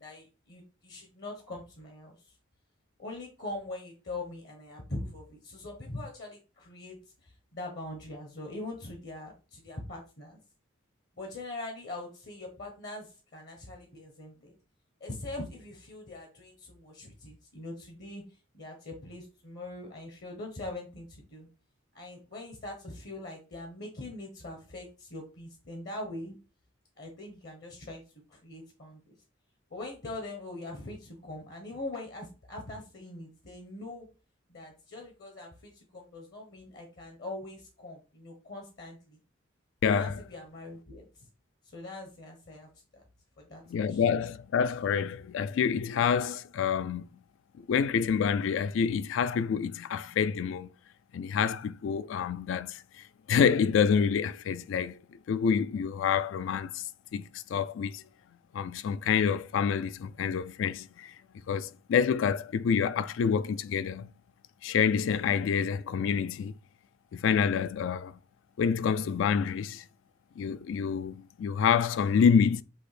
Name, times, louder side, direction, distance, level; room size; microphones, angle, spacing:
voice 1, 0.0-2.3 3.0-7.0 7.2-10.4 11.2-14.6 15.0-18.2 18.5-21.5 21.9-26.3 27.0-28.0 28.3-29.2 29.7-34.1 34.5-39.2 39.9-41.3 41.7-43.0 43.4-44.0, left 2 dB, 50° left, 1.0 m, -42 dB
voice 2, 39.8-40.2 43.7-47.1 47.7-50.7 51.1-52.8 53.3-55.0 55.3-58.0 58.5-61.1 61.5-64.1 64.6-66.5 67.1-68.1 68.6-69.8 70.4-72.6, left 7 dB, 70° left, 0.3 m, -27 dB
6.0 x 2.5 x 3.3 m
head